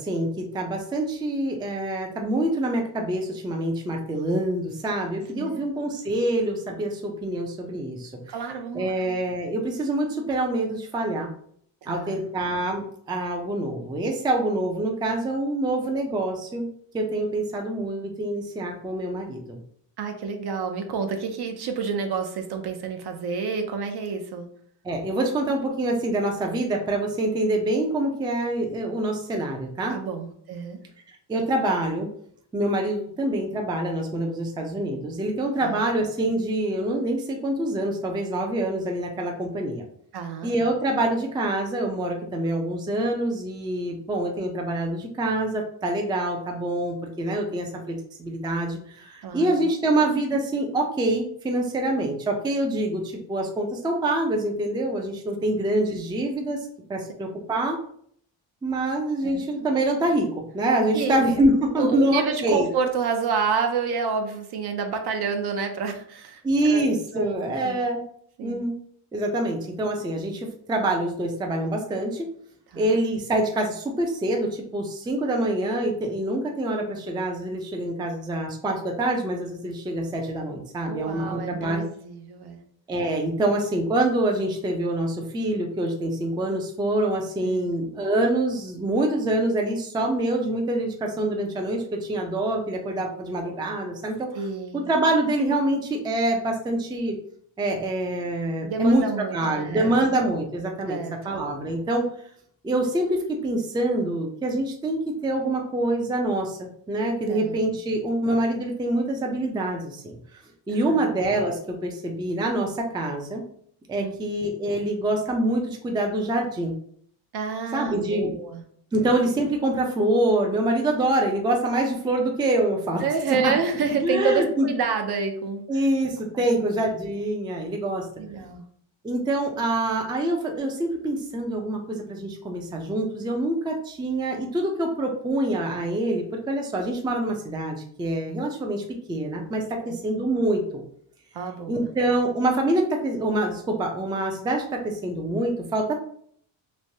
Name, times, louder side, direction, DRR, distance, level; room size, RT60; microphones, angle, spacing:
voice 1, 0.5-8.1 8.7-11.3 11.9-12.8 13.1-16.7 16.9-19.6 24.9-30.0 31.3-32.1 32.5-39.8 40.4-47.9 48.2-48.8 49.3-53.0 53.3-56.6 56.9-57.8 58.6-60.3 60.5-62.7 66.4-68.0 68.4-68.7 69.1-70.4 70.7-72.1 72.8-81.8 82.9-91.8 92.1-94.3 94.7-97.1 97.6-101.0 101.2-102.0 102.6-103.1 103.4-106.5 106.9-109.9 110.7-111.5 111.8-112.7 112.9-113.4 113.9-116.7 117.7-118.3 118.9-123.0 123.4-123.5 124.0-124.7 125.7-126.1 126.4-128.0 129.0-138.8 139.1-140.6 141.7-145.9, right 1 dB, 10° right, 1 dB, 0.4 m, -25 dB
voice 2, 8.3-8.9 11.8-12.2 20.0-24.5 29.9-30.8 35.6-35.8 40.1-40.5 49.2-49.6 59.2-59.7 60.9-61.2 61.8-66.4 66.7-66.8 67.1-67.8 68.4-68.6 72.7-73.0 80.9-82.6 87.4-87.7 94.3-94.9 98.6-100.1 100.9-101.4 107.3-107.6 110.9-111.0 114.0-114.2 117.3-118.6 123.0-125.6 126.5-126.6 128.2-128.6 139.8-140.0 141.3-141.9, right 5 dB, 55° right, 5 dB, 0.5 m, -29 dB
3.1 x 2.1 x 2.7 m, 0.62 s
cardioid pair, 115°, 47 cm